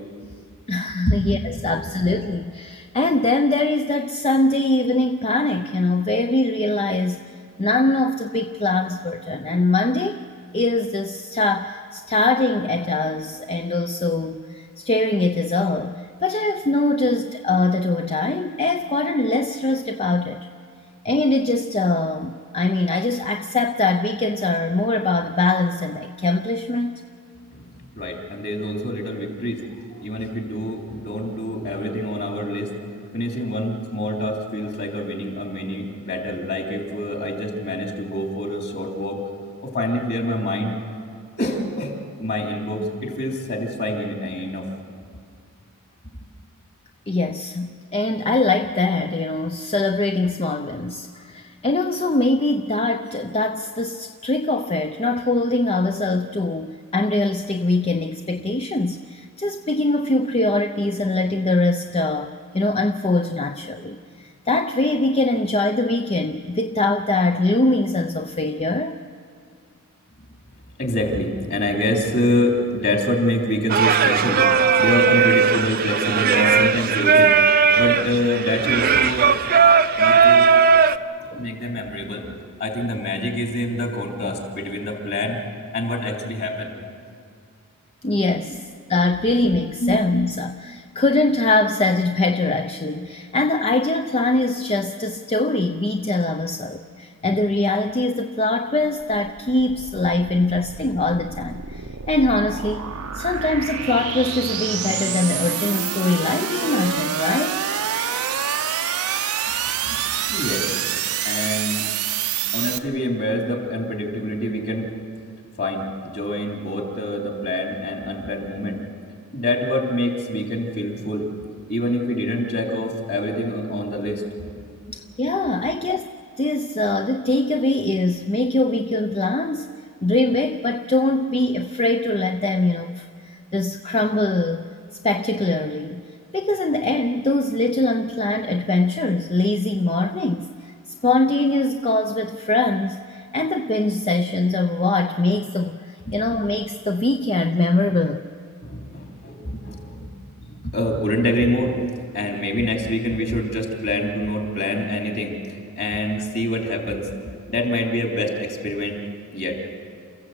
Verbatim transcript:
Yes, absolutely. And then there is that Sunday evening panic, you know, where we realize none of the big plans were done. And Monday is just sta- staring at us and also staring at us all. But I have noticed uh, that over time, I have gotten less stressed about it. And it just, um, I mean, I just accept that weekends are more about the balance and the accomplishment. Right, and there is also little victories. Even if we do don't do everything on our list, finishing one small task feels like a winning a mini battle. Like if uh, I just managed to go for a short walk or finally clear my mind, my inbox, it feels satisfying en- enough. Yes, and I like that, you know, celebrating small wins. And also maybe that that's the trick of it, not holding ourselves to unrealistic weekend expectations. Just picking a few priorities and letting the rest, uh, you know, unfold naturally. That way we can enjoy the weekend without that looming sense of failure. Exactly, and I guess uh, that's what makes weekends so special. They are unpredictable, flexible, and sometimes chaotic, but uh, that chaos uh, make uh, make them memorable. I think the magic is in the contrast between the plan and what actually happened. Yes, that really makes sense. Couldn't have said it better, actually. And the ideal plan is just a story we tell ourselves. And the reality is the plot twist that keeps life interesting all the time. And honestly, sometimes the plot twist is way better than the original storyline we imagined, right? Yes, and honestly, we embrace the unpredictability. We can find joy in both uh, the planned and unplanned moment. That what makes weekend feel full, even if we didn't check off everything on on the list. Yeah, I guess this uh, the takeaway is make your weekend plans, dream big, but don't be afraid to let them, you know, just crumble spectacularly. Because in the end, those little unplanned adventures, lazy mornings, spontaneous calls with friends, and the binge sessions are what makes the, you know, makes the weekend memorable. Uh, couldn't agree more. And maybe next weekend we should just plan to not plan anything and see what happens. That might be a best experiment yet.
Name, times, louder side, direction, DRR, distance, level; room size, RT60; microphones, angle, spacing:
voice 1, 0.7-7.3 7.6-10.2 10.5-20.5 21.0-27.0 47.1-69.0 81.3-81.5 88.0-88.6 88.9-107.6 124.9-126.1 126.4-129.7 130.0-134.7 135.0-136.0 136.3-140.7 141.0-148.2, left 2 dB, 25° left, 7 dB, 0.5 m, -22 dB
voice 2, 1.4-2.2 27.6-32.7 33.1-39.2 39.6-40.9 41.4-44.7 46.1-46.2 70.8-79.4 80.0-80.5 81.2-85.4 85.7-86.8 89.8-90.0 109.4-110.8 111.2-111.9 112.5-114.9 115.6-118.8 119.3-121.3 121.7-124.5 146.1-146.2 148.6-150.1 150.4-151.8 152.1-155.4 155.8-159.0 159.3-159.6, left 1 dB, 45° left, 1 dB, 3.5 m, -26 dB
Singing, 73.7-80.9, right 6 dB, 40° right, 0.5 m, -17 dB
sound 1, 99.0-112.8, right 8 dB, 85° right, 0.9 m, -27 dB
29.0 x 15.0 x 8.1 m, 2.1 s
head